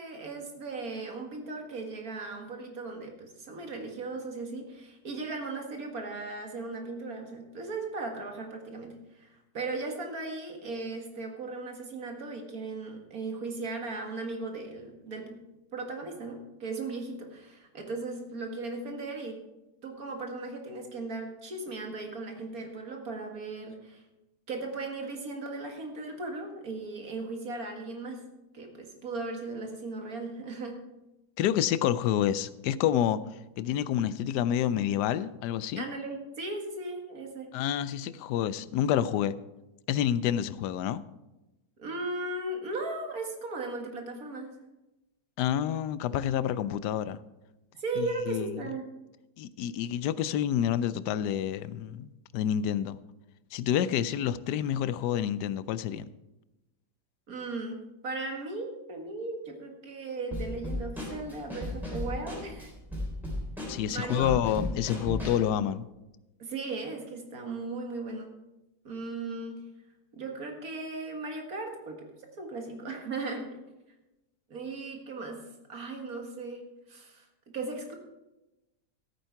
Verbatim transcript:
Es de un pintor que llega a un pueblito donde pues son muy religiosos y así, y llega al monasterio para hacer una pintura, o sea, pues es para trabajar prácticamente. Pero ya estando ahí, este, ocurre un asesinato y quieren enjuiciar a un amigo del, del protagonista, ¿no? Que es un viejito. Entonces lo quiere defender y tú como personaje tienes que andar chismeando ahí con la gente del pueblo para ver qué te pueden ir diciendo de la gente del pueblo y enjuiciar a alguien más que pues pudo haber sido el asesino real. Creo que sé cuál juego es, que es como, que tiene como una estética medio medieval, algo así. Ándale. Sí, sí, sí, ese. Ah, sí sé qué juego es, nunca lo jugué. Es de Nintendo ese juego, ¿no? Mm, no, es como de multiplataformas. Ah, capaz que está para computadora. Sí, yo creo que sí está. Y, y, y- y yo que soy un ignorante total de, de Nintendo, si tuvieras que decir los tres mejores juegos de Nintendo, ¿cuáles serían? Mm, para mí, para mí, yo creo que The Legend of Zelda Breath of the Wild, Sí, ese Mario. juego, ese juego todos lo aman. Sí, eh, es que está muy, muy bueno. Mm, yo creo que Mario Kart, porque pues, es un clásico. ¿Y qué más? Ay, no sé. Que es exclusivo.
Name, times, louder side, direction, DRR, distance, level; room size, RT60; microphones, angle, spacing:
voice 1, 0.0-15.4 15.7-19.4 19.8-24.0 24.5-28.2 28.5-30.8 35.8-37.5 41.8-44.5 47.8-48.8 57.3-62.7 63.9-64.4 66.4-68.3 68.8-69.6 70.1-73.6 74.5-75.4 75.7-76.6 76.9-77.2 77.5-78.0, right 3 dB, 60° right, 3 dB, 2.2 m, -37 dB
voice 2, 31.4-33.2 33.6-35.8 37.5-39.3 39.9-41.0 45.4-47.2 48.0-48.6 49.4-53.0 53.5-56.1 63.7-65.9, left 10 dB, 85° left, 16 dB, 1.2 m, -28 dB
Drum kit / Snare drum, 60.3-65.5, left 1 dB, ahead, 3.6 m, -36 dB
14.5 x 8.9 x 4.6 m, 1.0 s
omnidirectional pair, 1.7 m